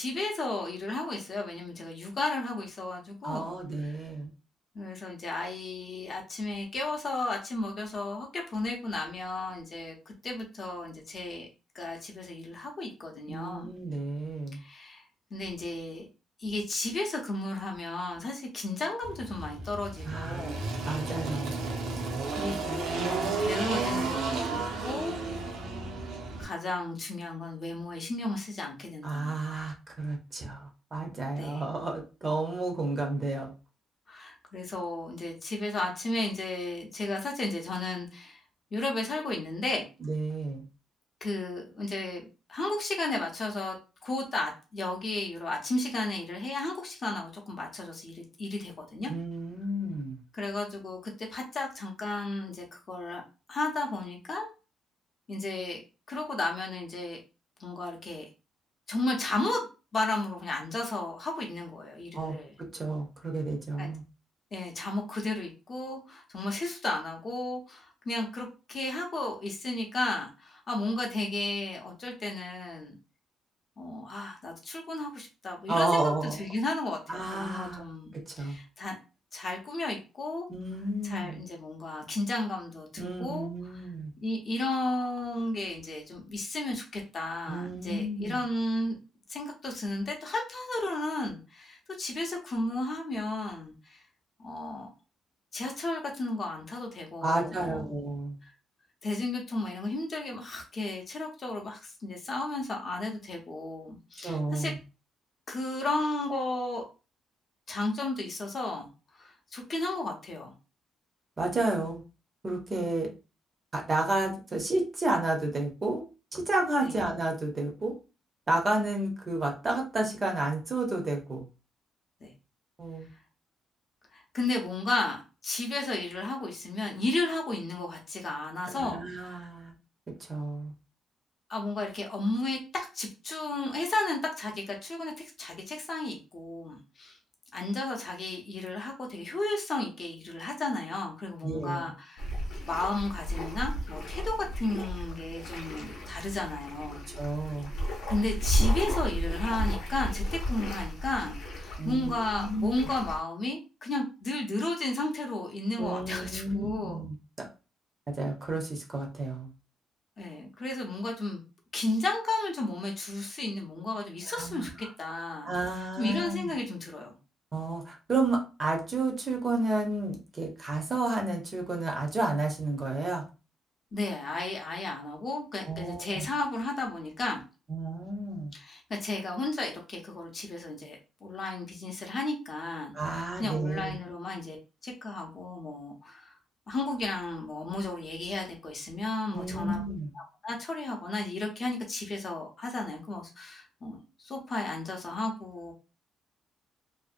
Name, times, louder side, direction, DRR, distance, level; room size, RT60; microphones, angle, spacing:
voice 1, 0.0-4.0 4.7-11.5 11.7-13.7 14.5-15.0 15.3-16.1 16.4-20.7 22.3-24.2 24.4-25.2 26.4-29.6 31.4-31.6 34.1-38.4 38.7-39.8 41.2-43.8 44.0-49.1 50.3-53.2 53.5-54.5 55.3-55.8 56.1-57.2 57.6-58.3 58.9-59.7 59.9-62.5 63.8-63.9 64.5-72.9 73.8-78.9 79.3-80.5 81.0-83.5 84.2-89.0 89.3-94.0 94.4-94.9 95.5-98.0 98.4-98.5 99.0-104.7 105.5-106.8 107.7-108.9 109.1-110.5 116.8-116.9 122.2-122.3 124.1-129.0 131.5-137.2 137.5-142.3 142.7-147.0 148.1-157.0 160.2-161.4 161.7-165.5 166.0-167.2 173.9-177.4 178.5-184.6 184.8-186.3 186.7-189.8 190.1-195.7, left 2 dB, 35° left, 1 dB, 0.5 m, -34 dB
voice 2, 3.2-4.3 13.3-14.6 20.0-20.5 20.8-21.5 29.0-33.5 40.0-40.7 49.1-50.2 62.1-64.0 75.7-76.4 77.1-78.6 80.5-81.4 83.0-84.1 87.5-88.4 97.2-98.4 104.2-104.8 111.4-112.0 112.4-113.1 113.7-116.0 116.3-117.9 118.5-121.5 122.8-123.1 128.7-129.7 130.3-130.7 141.4-141.9 147.2-147.7 151.8-152.7 155.8-157.5 158.2-159.5 164.2-164.7 165.4-166.5 167.5-173.2 175.6-176.3 177.7-178.5 182.9-184.0 189.3-190.1, right 2 dB, 25° right, 1 dB, 0.5 m, -31 dB
Engine, 19.0-26.4, right 3 dB, 85° right, 0.6 m, -32 dB
sound 1, 142.2-153.2, equal, 75° left, 0.7 m, -33 dB
2.5 x 2.1 x 2.4 m, 0.32 s
cardioid pair, 165°, 0 cm